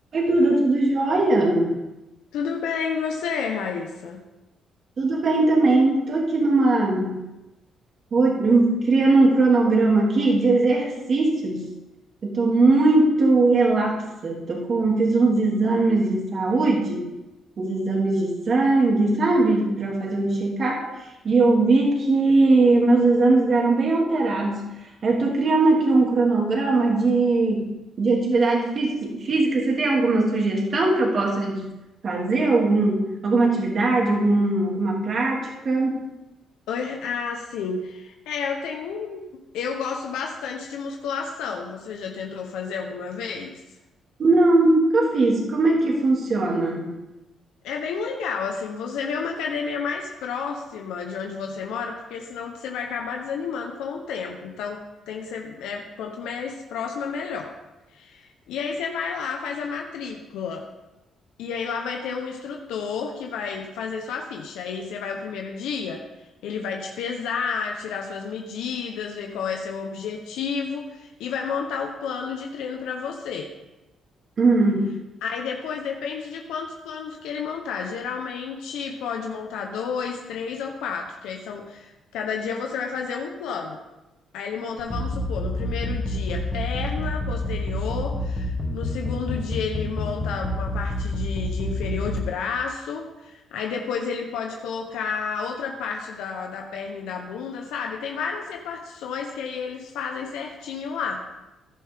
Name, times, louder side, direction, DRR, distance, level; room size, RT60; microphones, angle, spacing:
voice 1, 0.1-1.8 5.0-7.2 8.1-11.7 12.2-17.0 17.6-20.8 21.2-24.7 25.0-27.6 28.0-31.7 32.0-36.0 44.2-46.9 74.4-74.9, right 2 dB, 50° right, -1 dB, 3.2 m, -20 dB
voice 2, 2.3-4.2 36.7-43.6 47.6-57.5 57.9-60.7 61.4-66.0 66.4-73.5 75.2-83.8 84.3-101.2, left 6 dB, 90° left, 2 dB, 1.2 m, -31 dB
sound 1, 84.8-92.2, equal, 10° left, 2.6 m, -28 dB
15.0 x 11.0 x 3.8 m, 1.0 s
cardioid pair, 90°, 0 cm